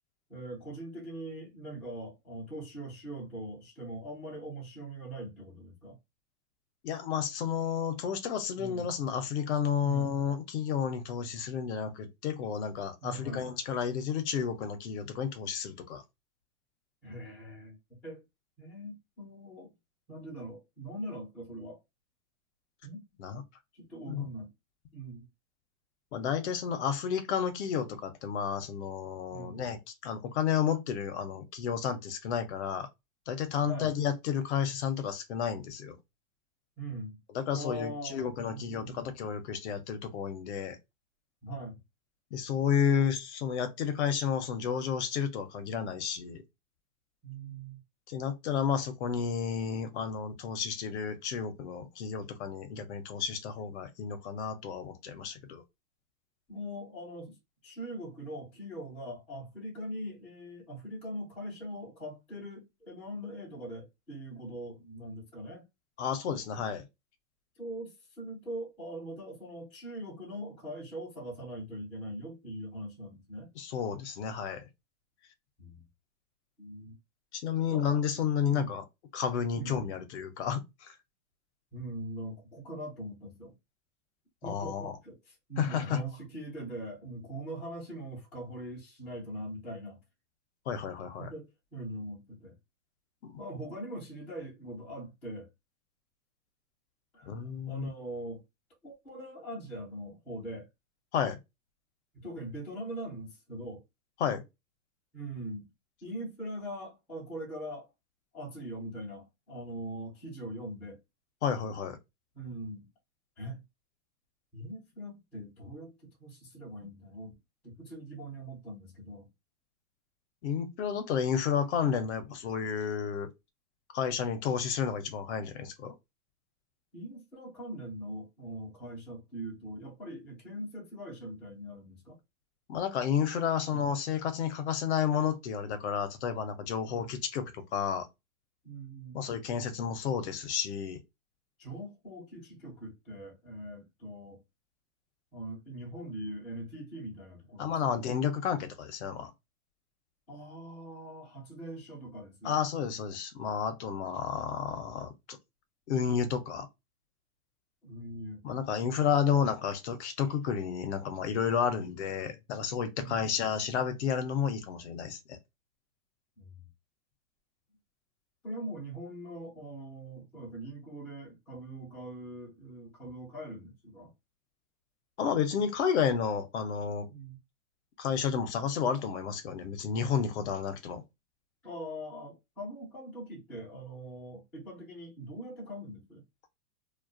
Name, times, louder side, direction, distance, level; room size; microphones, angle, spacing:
voice 1, 0.3-6.0 8.6-8.9 9.8-10.1 13.0-13.4 17.0-18.2 18.6-19.7 20.1-21.8 22.8-23.1 23.7-24.5 24.9-25.3 29.3-29.6 33.6-33.9 36.8-37.2 37.5-39.0 41.4-41.8 47.2-47.8 56.5-57.4 57.6-65.7 67.6-73.5 75.6-75.8 76.6-77.0 77.7-77.9 78.5-78.7 79.5-79.7 81.7-83.6 84.4-90.0 91.2-92.6 93.4-95.5 97.1-98.4 98.8-100.7 102.1-103.8 105.1-105.7 106.0-107.9 108.3-111.0 112.3-112.9 113.4-113.6 114.5-117.3 117.6-119.3 126.9-132.2 133.7-133.9 136.8-137.1 138.6-139.2 141.6-144.4 145.3-148.0 150.3-152.6 157.8-158.4 162.2-162.4 163.0-163.2 166.4-166.5 168.4-174.1 177.1-177.4 181.6-186.2, right 1 dB, ahead, 0.4 m, -42 dB
voice 2, 6.8-16.0 23.2-23.4 24.1-24.3 26.1-32.9 33.3-36.0 37.3-40.8 42.3-46.4 48.1-55.6 66.0-66.9 73.6-74.6 77.3-78.8 79.1-80.9 84.4-84.9 85.6-86.0 90.7-91.3 93.2-93.4 97.3-97.9 101.1-101.4 104.2-104.4 111.4-112.0 120.4-123.3 123.9-126.0 132.7-138.1 139.1-141.0 147.6-149.3 152.4-155.4 155.9-156.7 158.4-165.4 175.2-177.1 178.0-181.0, left 7 dB, 50° left, 0.6 m, -31 dB
2.3 x 2.2 x 2.4 m
hypercardioid pair, 150°, 44 cm